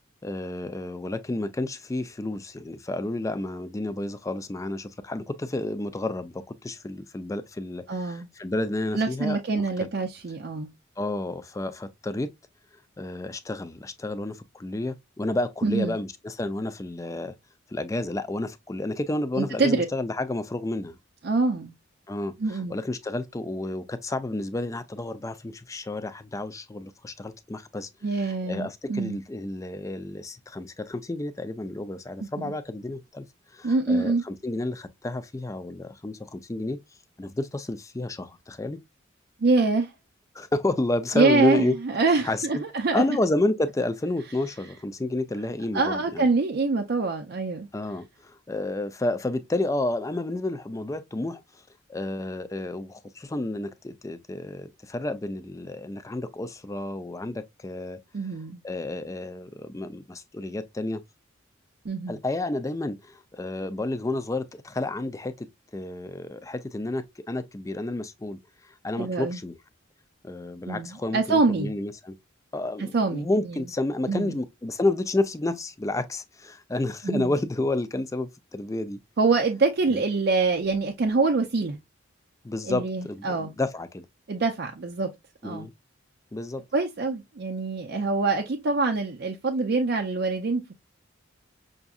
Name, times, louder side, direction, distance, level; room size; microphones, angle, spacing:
voice 1, 0.2-9.4 9.8-9.9 11.0-12.3 13.0-17.3 17.7-21.0 22.1-27.9 28.2-33.3 33.5-36.8 37.2-38.8 40.3-41.7 42.2-42.6 42.9-46.3 47.7-51.4 51.9-58.0 58.6-61.0 62.1-65.5 65.7-68.4 68.8-69.6 70.2-72.2 72.5-79.0 79.9-80.0 82.4-84.1 85.4-85.7 86.3-86.6, left 2 dB, 15° left, 0.4 m, -30 dB
voice 2, 7.9-8.3 8.9-10.7 15.6-16.0 19.4-19.9 21.2-21.7 22.4-22.7 28.0-29.2 32.2-32.5 33.6-34.2 39.4-39.9 41.1-43.0 45.7-47.7 58.1-58.6 61.8-62.2 69.0-69.4 70.7-71.7 72.8-73.6 74.1-74.4 77.0-77.3 79.2-81.8 82.7-83.5 84.3-85.1 85.4-85.7 86.7-90.8, right 3 dB, 55° right, 0.5 m, -25 dB
5.8 x 2.6 x 2.3 m
head